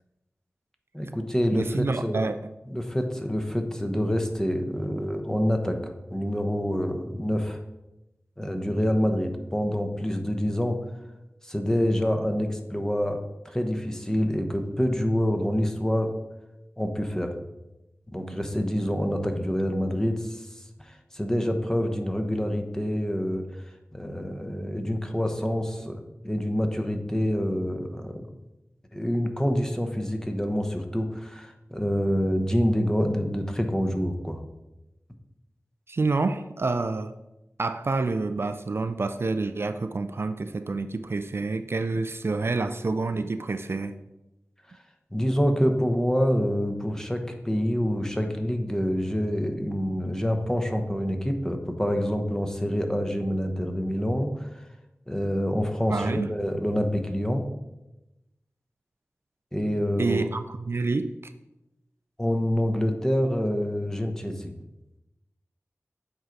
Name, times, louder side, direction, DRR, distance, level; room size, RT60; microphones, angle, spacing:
voice 1, 0.9-2.2 2.7-5.8 6.1-7.6 8.4-10.8 11.4-13.2 13.4-16.1 16.8-17.3 18.1-20.4 20.8-23.4 23.9-28.3 28.9-34.4 45.1-54.6 55.1-57.4 59.5-60.3 62.2-64.5, equal, 10° left, 5 dB, 0.8 m, -26 dB
voice 2, 1.5-2.4 18.2-18.4 35.9-37.1 37.6-44.0 55.9-56.3 60.0-61.3, right 3 dB, 55° right, 9 dB, 0.3 m, -28 dB
7.8 x 4.6 x 3.9 m, 0.96 s
wide cardioid pair, 65°, 5 cm